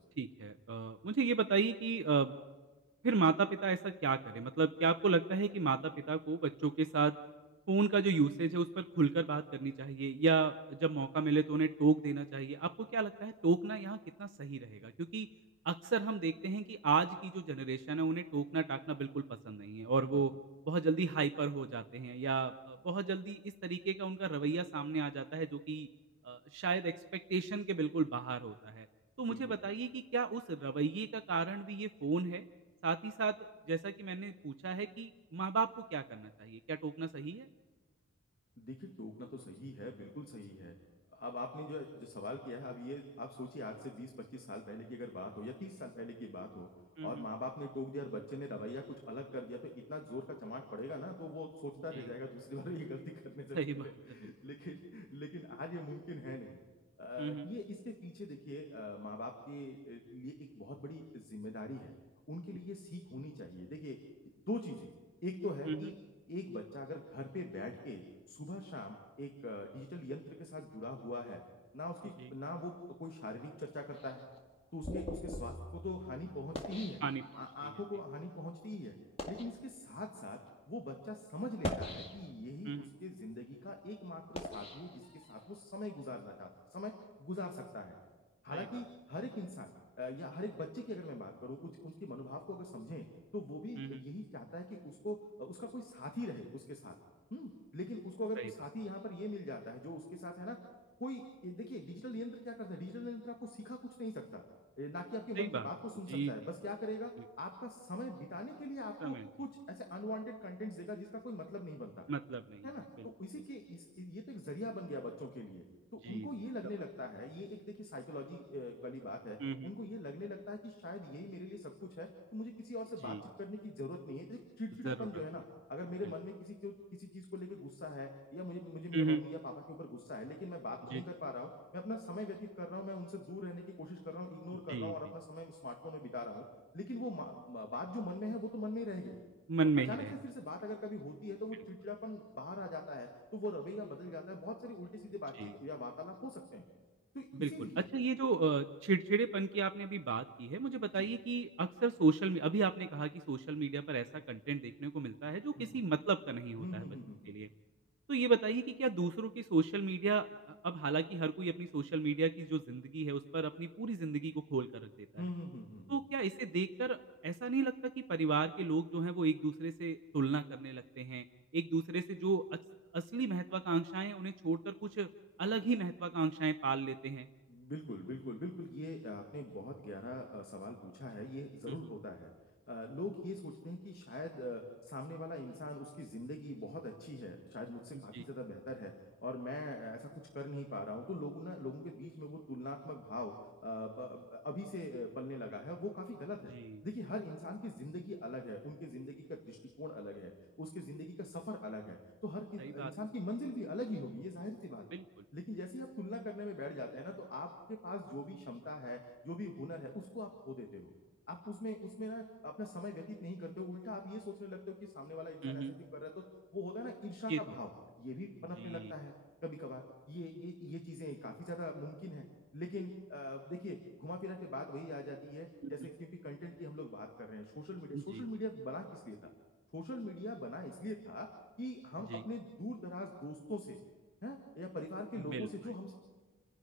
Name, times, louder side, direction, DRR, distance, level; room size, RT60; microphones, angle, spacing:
voice 1, 0.2-2.3 3.0-7.1 7.7-15.3 15.7-20.3 20.7-25.9 26.2-28.9 29.2-32.4 32.8-33.4 33.7-37.5 47.0-47.2 51.9-52.1 53.5-53.9 57.2-57.5 65.7-65.8 77.0-77.2 82.7-82.9 88.5-88.7 93.8-94.0 98.4-98.5 105.4-105.7 106.1-106.3 109.0-109.3 112.1-112.6 116.0-116.3 119.4-119.7 123.1-123.2 124.8-125.1 128.9-129.2 130.9-131.0 134.7-134.9 139.5-140.1 145.4-145.5 147.3-147.5 147.9-156.8 157.3-157.5 158.1-160.3 160.6-164.9 165.9-167.0 167.2-171.2 171.5-172.4 172.9-175.1 175.4-177.3 181.7-181.8 187.9-188.2 196.5-196.6 202.6-202.9 204.9-205.0 215.4-215.7 217.3-217.4 218.6-218.9 225.6-225.7 227.9-228.2 232.1-232.2 235.3-235.5, right 4 dB, 70° right, 9 dB, 0.6 m, -34 dB
voice 2, 29.2-29.6 38.6-40.7 41.1-46.7 47.0-56.6 57.0-61.9 62.3-64.0 64.5-64.9 65.2-66.0 66.3-68.0 68.3-71.4 71.7-74.2 74.7-77.0 77.4-78.9 79.3-80.4 80.7-86.9 87.2-88.0 88.4-89.7 90.0-93.0 93.3-96.9 97.3-100.6 101.0-104.4 104.8-112.0 112.6-115.6 115.9-125.4 125.7-136.4 136.7-139.2 139.6-146.6 147.1-147.9 150.9-151.1 155.6-155.8 156.6-157.3 165.2-166.0 177.5-182.3 182.7-188.9 189.2-193.3 193.6-196.5 196.8-200.3 200.6-204.8 205.3-210.9 211.3-216.2 216.5-217.7 218.0-219.1 219.4-222.2 222.5-229.2 229.7-231.3 231.6-233.8 234.2-235.9, left 1 dB, 50° left, 4 dB, 1.8 m, -43 dB
sound 1, 73.9-77.7 78.4-78.5 79.0-79.6 80.3-80.5 81.4-82.5 83.0-85.6, left 1 dB, 30° left, 2.2 m, -43 dB
28.5 x 11.0 x 9.6 m, 1.3 s
head